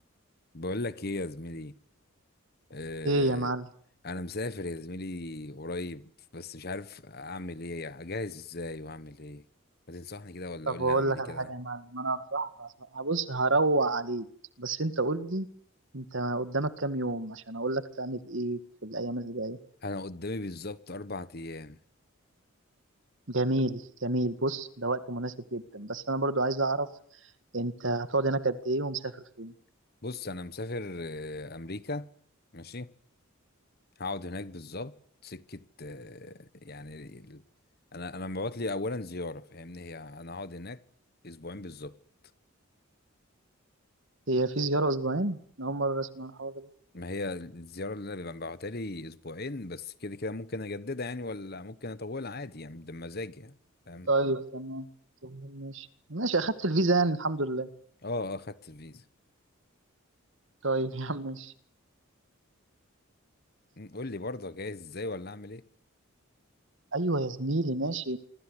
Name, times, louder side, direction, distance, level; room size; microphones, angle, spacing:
voice 1, 0.5-1.7 2.7-3.5 4.0-9.4 9.9-11.5 19.8-21.8 30.0-32.1 32.5-32.9 34.0-34.9 35.2-37.4 37.9-40.8 41.2-41.9 46.9-53.6 53.9-54.1 58.0-59.0 63.8-65.6, left 2 dB, 45° left, 1.3 m, -37 dB
voice 2, 3.0-3.7 10.7-14.3 14.6-15.5 15.9-19.6 23.3-26.9 27.5-29.5 44.3-46.7 54.1-54.9 55.2-57.7 60.6-61.5 66.9-68.2, right 2 dB, 60° right, 2.1 m, -29 dB
26.0 x 24.5 x 8.1 m
head